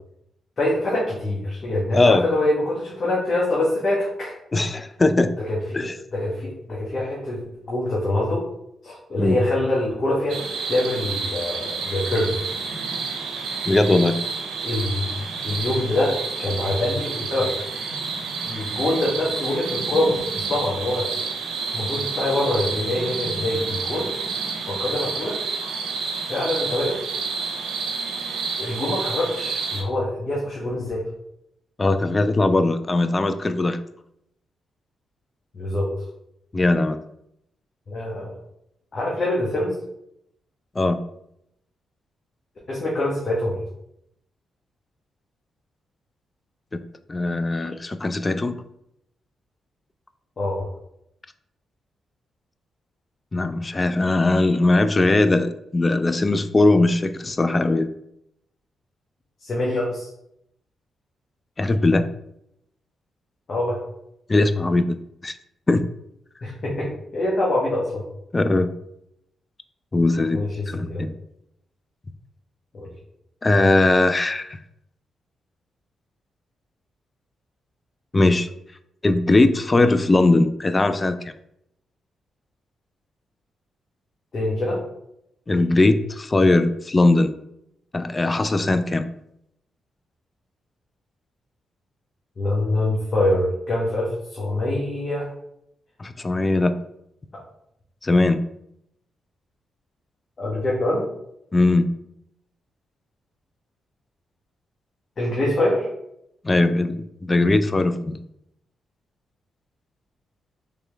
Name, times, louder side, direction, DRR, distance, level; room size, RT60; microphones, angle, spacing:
voice 1, 0.6-4.3 5.4-8.4 8.8-10.4 10.7-12.4 14.6-15.1 15.4-17.5 18.4-21.1 21.7-24.1 24.6-25.4 26.3-27.0 28.6-31.0 35.5-35.9 37.9-38.3 38.9-39.8 42.7-43.6 50.4-50.7 59.4-60.1 63.5-63.8 66.4-68.0 70.3-71.0 72.7-72.9 84.3-84.8 92.4-95.3 100.4-101.0 105.2-105.9, left 1 dB, 50° left, -5 dB, 1.1 m, -24 dB
voice 2, 1.9-2.2 4.5-5.3 5.7-5.9 9.2-9.4 13.7-14.2 31.8-33.8 36.5-37.0 40.8-41.0 46.7-46.8 47.1-48.6 53.3-57.9 61.6-62.1 64.3-65.4 65.7-65.9 68.3-68.7 69.9-71.1 73.4-74.6 78.1-78.5 79.0-81.2 85.5-87.3 87.9-89.1 96.0-96.7 98.0-98.4 101.5-101.9 106.4-108.2, left 2 dB, 30° left, 10 dB, 0.3 m, -20 dB
sound 1, 10.3-29.8, right 5 dB, 85° right, 0.6 m, -29 dB
3.4 x 3.0 x 3.3 m, 0.78 s
supercardioid pair, 60°, 0 cm